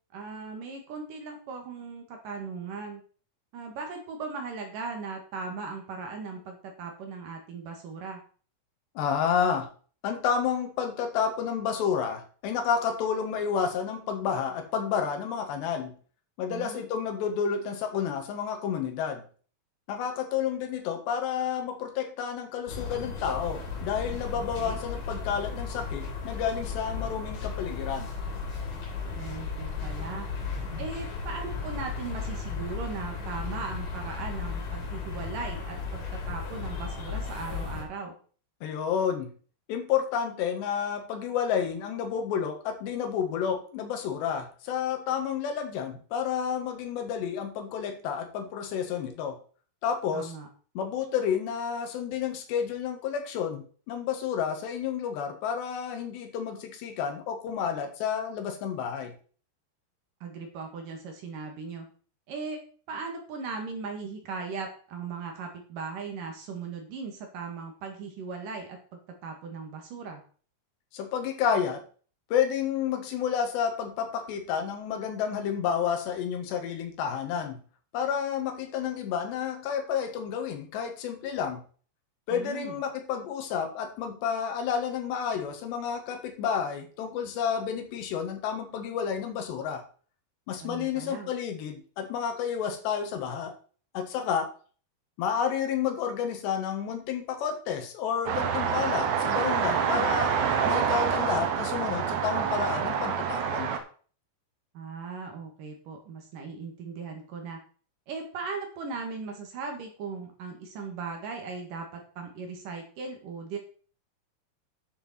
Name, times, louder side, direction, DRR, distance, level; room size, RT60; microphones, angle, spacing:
voice 1, 0.1-3.0 3.5-8.2 16.5-16.8 24.4-24.8 29.2-30.3 30.8-38.1 50.1-50.5 60.2-61.9 62.3-68.8 69.2-70.2 82.3-82.8 90.6-91.3 99.7-100.2 104.7-107.6 108.1-113.6, right 4 dB, 60° right, 3 dB, 3.0 m, -38 dB
voice 2, 9.0-9.7 10.0-16.0 16.4-19.3 19.9-28.1 38.6-39.3 39.7-49.4 49.8-50.3 50.8-59.1 70.9-71.8 72.3-77.6 77.9-81.6 82.3-89.8 90.5-93.5 93.9-94.5 95.2-100.3 100.7-103.8, left 7 dB, 85° left, 5 dB, 3.7 m, -30 dB
sound 1, 22.7-37.8, left 5 dB, 65° left, 5.3 m, -35 dB
sound 2, 98.3-103.8, right 7 dB, 85° right, 3.5 m, -27 dB
10.0 x 7.6 x 4.4 m, 0.42 s
omnidirectional pair, 4.8 m